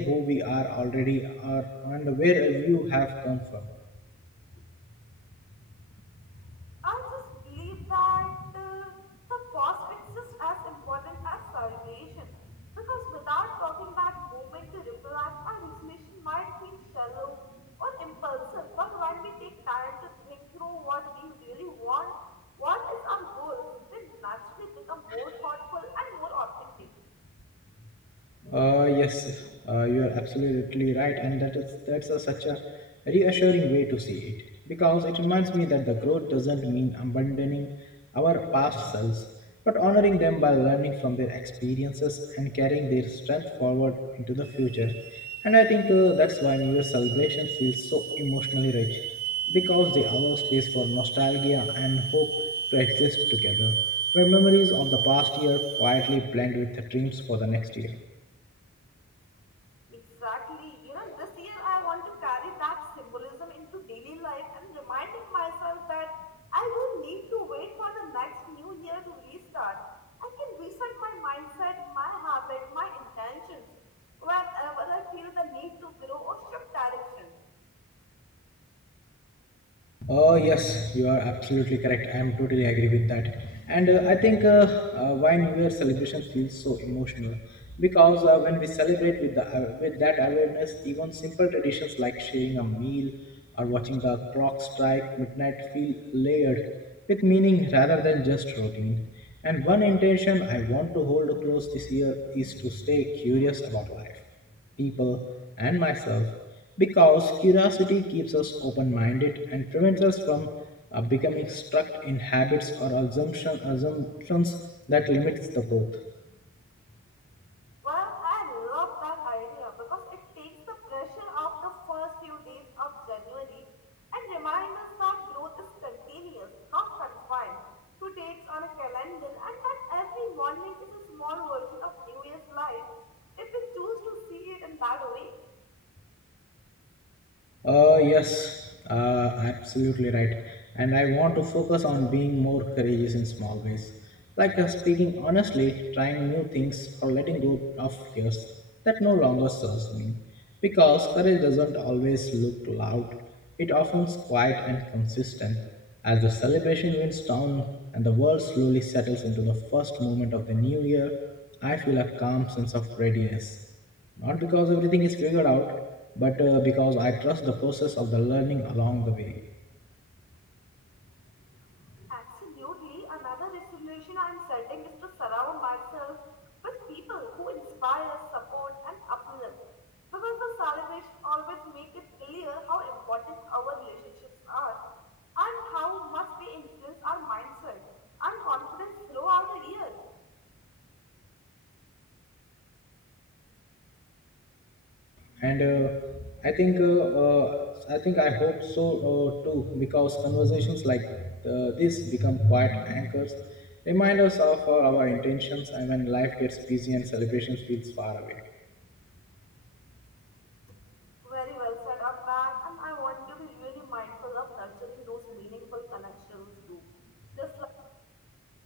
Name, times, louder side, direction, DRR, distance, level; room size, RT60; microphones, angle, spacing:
voice 1, 0.0-3.6 28.5-34.3 34.7-37.7 38.1-39.2 39.7-49.0 49.5-52.3 52.7-53.8 54.1-58.0 61.1-61.2 80.0-93.1 93.6-96.6 97.1-104.1 104.8-105.2 105.6-106.3 106.8-110.5 110.9-114.6 114.9-115.9 137.6-138.6 138.8-143.9 144.4-148.5 148.9-150.1 150.6-153.1 153.6-155.6 156.0-157.7 157.9-161.1 161.6-163.6 164.2-165.7 166.2-169.3 195.4-195.9 196.4-201.0 201.4-203.3 203.9-208.3, left 1 dB, 45° left, 2 dB, 2.4 m, -24 dB
voice 2, 6.8-9.0 9.3-12.3 12.8-17.4 17.8-22.2 22.6-26.9 59.9-66.2 66.5-69.8 70.2-73.7 74.2-77.3 117.8-123.6 124.1-127.6 128.0-132.8 133.4-135.3 172.1-176.2 176.6-179.6 180.1-184.1 184.5-184.8 185.4-187.8 188.2-190.0 211.2-216.8 217.3-217.6, left 3 dB, 65° left, 1 dB, 4.6 m, -34 dB
sound 1, 44.5-56.2, right 9 dB, 45° right, 1.2 m, -30 dB
28.5 x 28.5 x 7.1 m, 1.0 s
head